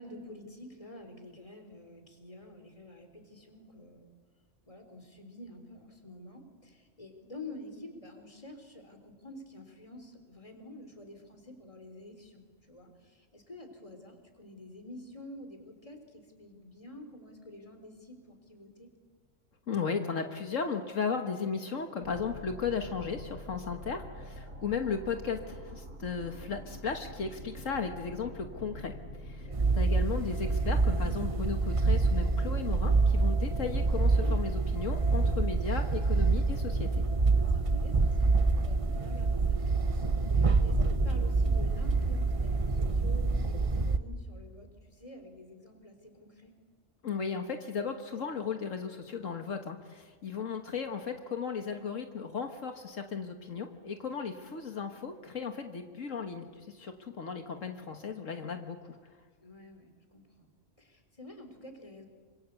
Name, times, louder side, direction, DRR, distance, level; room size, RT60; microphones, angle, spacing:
voice 1, 0.0-4.1 4.7-18.9 29.4-29.8 37.4-38.3 38.6-40.0 40.3-46.5 54.2-54.5 59.4-60.5 60.8-62.1, left 1 dB, 25° left, 6 dB, 3.9 m, -49 dB
voice 2, 19.7-37.0 47.0-59.0, left 6 dB, 75° left, 5 dB, 1.9 m, -35 dB
sound 1, 22.0-34.2, equal, 75° right, 2.9 m, -45 dB
sound 2, 29.5-44.0, right 3 dB, 30° right, 1.0 m, -27 dB
27.5 x 25.5 x 8.3 m, 1.5 s
omnidirectional pair, 1.3 m